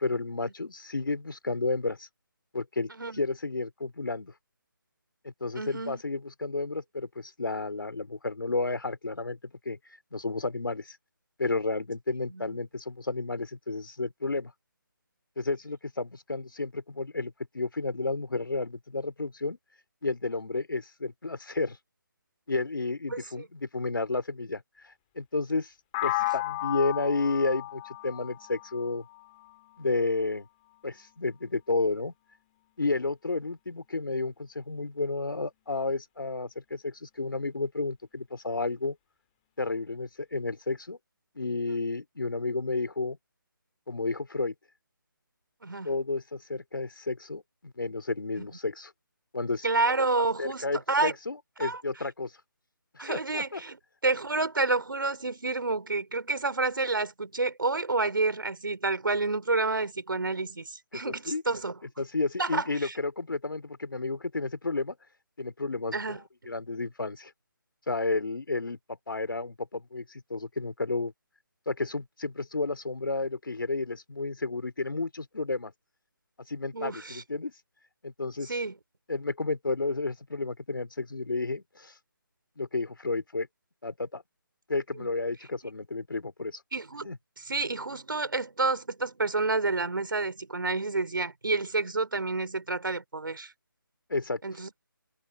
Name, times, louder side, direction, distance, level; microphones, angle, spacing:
voice 1, 0.0-2.1 2.5-4.3 5.2-9.4 9.6-9.8 10.1-11.0 11.4-14.5 15.4-19.6 20.0-21.8 22.5-25.7 26.0-29.0 29.8-30.5 30.8-32.1 32.8-38.9 39.6-41.0 41.3-43.2 43.9-44.5 45.8-48.9 49.3-49.7 50.4-52.3 52.9-53.6 61.0-61.4 62.0-64.9 65.4-66.2 66.4-67.3 67.9-68.8 69.1-71.1 71.6-75.7 76.5-77.5 78.0-78.6 79.1-81.9 82.6-83.5 83.8-84.2 84.7-86.6 87.0-87.2 94.1-94.4, left 3 dB, 75° left, 3.2 m, -31 dB
voice 2, 5.5-6.0 12.3-12.6 23.1-23.4 41.7-41.8 45.6-45.9 48.4-48.5 49.6-51.1 51.6-51.8 53.0-53.8 54.0-61.7 62.4-62.9 65.9-66.2 76.7-77.2 78.5-78.8 85.0-85.1 86.7-87.1 87.4-93.5 94.4-94.7, right 3 dB, 75° right, 4.4 m, -29 dB
sound 1, 25.9-29.8, left 20 dB, 20° left, 2.5 m, -33 dB
figure-of-eight pair, 150°, 11 cm